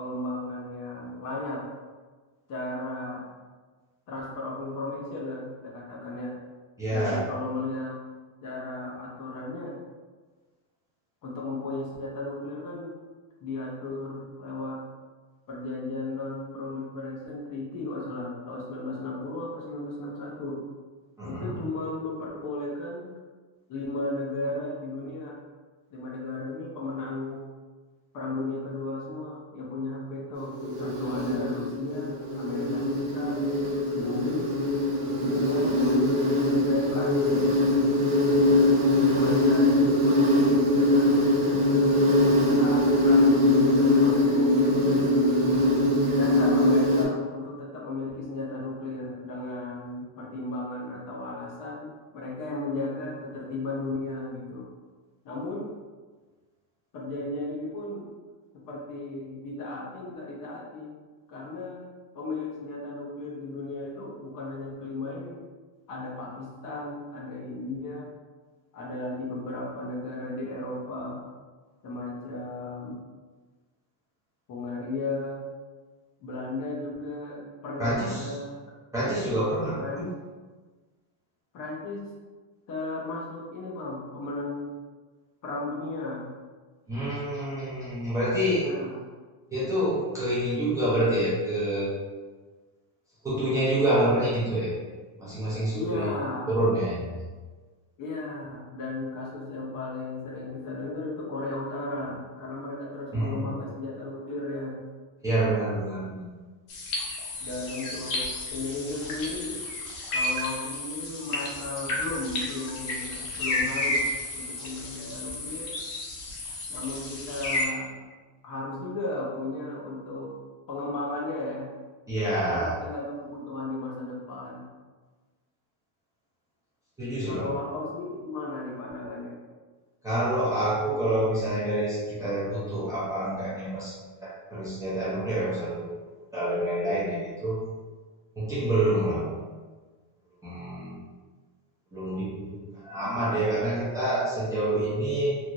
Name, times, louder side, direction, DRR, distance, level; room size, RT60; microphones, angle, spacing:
voice 1, 0.0-1.6 2.5-3.3 4.1-6.3 6.9-8.0 8.4-9.8 11.2-12.9 13.4-14.8 15.5-20.6 21.2-23.1 23.7-25.4 25.9-27.4 28.1-33.4 33.9-34.5 35.2-35.8 36.6-37.5 39.0-41.6 42.6-45.2 46.1-54.7 55.2-55.7 56.9-58.1 58.5-60.9 61.3-61.8 62.1-65.4 65.9-68.1 68.7-71.2 71.8-73.0 74.5-75.5 76.2-78.6 79.8-80.1 81.5-82.0 82.7-84.7 85.4-86.3 88.5-89.0 95.7-96.5 98.0-104.8 107.4-109.6 110.1-114.0 114.3-115.7 116.7-117.9 118.4-120.3 120.7-121.7 122.5-124.7 127.2-129.4, left 2 dB, 45° left, -3 dB, 0.6 m, -35 dB
voice 2, 6.8-7.2 21.2-21.6 77.8-78.3 78.9-79.8 86.9-88.7 89.5-91.9 93.2-94.7 95.2-96.1 96.5-97.1 103.1-103.5 105.2-106.3 122.1-122.7 127.0-127.5 130.0-135.9 136.3-137.6 138.4-139.4 140.4-140.9 141.9-145.4, right 1 dB, 5° right, -11 dB, 0.5 m, -27 dB
Insect, 30.4-47.0, left 1 dB, 45° right, 0.8 m, -22 dB
sound 1, 106.7-117.7, left 2 dB, 90° left, 1.0 m, -32 dB
3.1 x 2.4 x 2.6 m, 1.4 s
cardioid pair, 175°, 48 cm